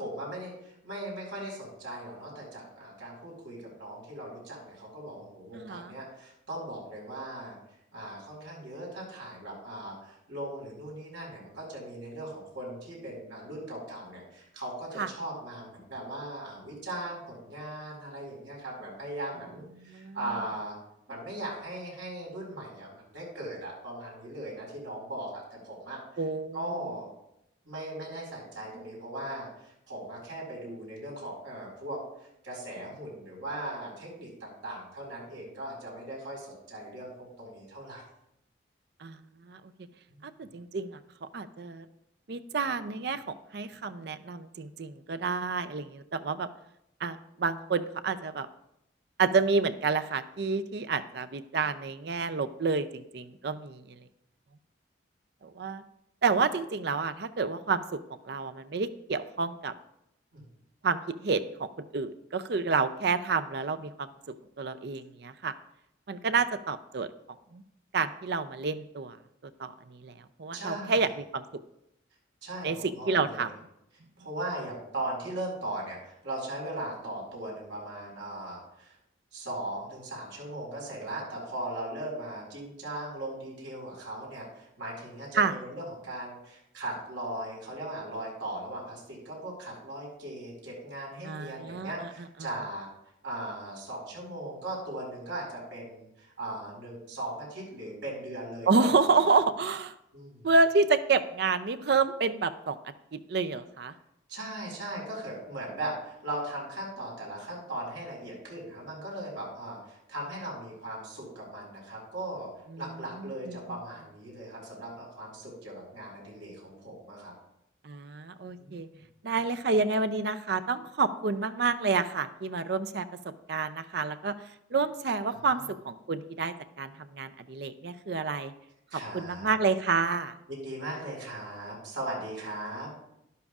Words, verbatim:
ผมไม่ได้ไม่ไม่ค่อยได้สนใจหรอกเนาะแต่จากการพูดคุยกับน้องที่เรารู้จักเนี่ยเขาก็บอกว่าโอ้โหวงการเนี้ยต้องบอกเลยว่าอ่าค่อนข้างเยอะถ้าถ่ายแบบอ่าลงหรือนู่นนี่นั่นเนี่ยก็จะมีในเรื่องของคนที่เป็นรุ่นเก่าๆเนี่ยเขาก็จะชอบมาเหมือนแบบว่าวิจารณ์ผลงานอะไรอย่างเงี้ยครับแบบพยายามเหมือนอ่ามันไม่อยากให้ให้รุ่นใหม่อะมันได้เกิดอะประมาณนี้เลยนะที่น้องบอกอะแต่ผมอะโอ้ก็ไม่ไม่ได้ใส่ใจตรงนี้เพราะว่าผมมาแค่ไปดูในเรื่องของเอ่อพวกกระแสหุ่นหรือว่าเทคนิคต่างๆเท่านั้นเองก็จะไม่ได้ค่อยสนใจเรื่องพวกตรงนี้เท่าไหร่อาโอเคอ้าวแต่จริงๆอะเขาอาจจะวิจารณ์ในแง่ของให้คำแนะนำจริงๆก็ได้อะไรอย่างเงี้ยแต่ว่าแบบอ่าบางคนเขาอาจจะแบบอาจจะมีเหมือนกันแหละค่ะที่ที่อาจจะวิจารณ์ในแง่ลบเลยจริงๆก็มีอะไรอย่างเงี้ยเนาะ แต่ว่าแต่ว่าจริงๆแล้วอะถ้าเกิดว่าความสุขของเราอะมันไม่ได้เกี่ยวข้องกับอืมความคิดเห็นของคนอื่นก็คือเราแค่ทำแล้วเรามีความสุขของตัวเราเองอย่างเงี้ยค่ะมันก็น่าจะตอบโจทย์ของการที่เรามาเล่นตัวตัวต่ออันนี้แล้วเพราะว่าเราใช่ แค่อยากมีความสุขใช่ในสิ่งผมบอกเลยที่เราทำเพราะว่าอย่างตอนที่เริ่มต่อเนี่ยเราใช้เวลาต่อตัวหนึ่งประมาณอ่าสองถึงสามชั่วโมงก็เสร็จแล้วแต่พอเราเริ่มมาจริงจังลง detail กับเขาเนี่ยหมายถึงอาจจะค่ะเป็นเรื่องของการขัดรอยเขาเรียกว่ารอยต่อระหว่างพลาสติกก็พวกขัดรอยเกจเก็บงานให้อาเนียนอย่างเงี้ยอาๆๆจากอ่าสองชั่วโมงก็ตัวหนึ่งก็อาจจะเป็นอ่าหนึ่ง สองอาทิตย์หรือเป็นเดือนเลยโอ้ก็มีโฮอืม เพื่อที่จะเก็บงานนี่เพิ่มเป็นแบบสององอาทิตย์เลยเหรอคะใช่ๆก็คือเหมือนแบบเราทำขั้นตอนแต่ละขั้นตอนให้ละเอียดขึ้นครับมันก็เลยแบบอ่าทำให้เรามีความสุขกับมันนะครับก็อืหลักๆเลยจะประมาณมๆๆ นี้เลยครับสำหรับอ่าความสุขเกี่ยวกับงานอดิเรกของผมอะครับอาโอเคได้เลยค่ะยังไงวันนี้นะคะต้องขอบคุณมากๆเลยอะค่ะที่มาร่วมแชร์ประสบการณ์นะคะแล้วก็ร่วมแชร์ว่าความสุขของคุณที่ได้จากการทำงานอดิเรกเนี่ยคืออะไรขอบครัคุณมากๆบเลยค่ะยินดีมากเลยครับสวัสดีครับ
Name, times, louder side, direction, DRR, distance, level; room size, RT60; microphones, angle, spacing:
voice 1, 0.0-7.6 7.9-20.8 21.1-26.0 26.5-27.1 27.6-38.0 40.1-40.3 60.3-60.4 70.5-71.0 72.4-73.5 74.2-79.0 79.3-92.9 93.2-99.2 100.1-100.5 104.3-112.5 112.8-117.3 118.6-119.0 125.3-125.7 128.9-129.5 130.5-132.9, right 1 dB, 85° right, -3 dB, 4.7 m, -38 dB
voice 2, 19.8-20.2 26.2-26.7 39.0-39.2 39.5-39.6 40.2-41.0 41.3-41.9 42.3-46.5 47.0-48.5 49.2-53.9 55.4-55.8 56.2-58.0 58.3-59.7 60.8-61.7 61.9-64.1 64.6-65.5 66.1-67.1 67.5-67.6 67.9-69.2 69.6-70.1 70.4-71.4 72.6-73.5 85.3-85.5 91.2-91.9 98.7-99.9 100.4-102.8 103.1-103.9 112.7-112.8 113.2-113.6 117.8-118.9 119.2-124.4 124.7-128.5 129.1-130.3, right 4 dB, 60° right, 12 dB, 0.5 m, -29 dB
12.5 x 11.5 x 2.4 m, 0.81 s
head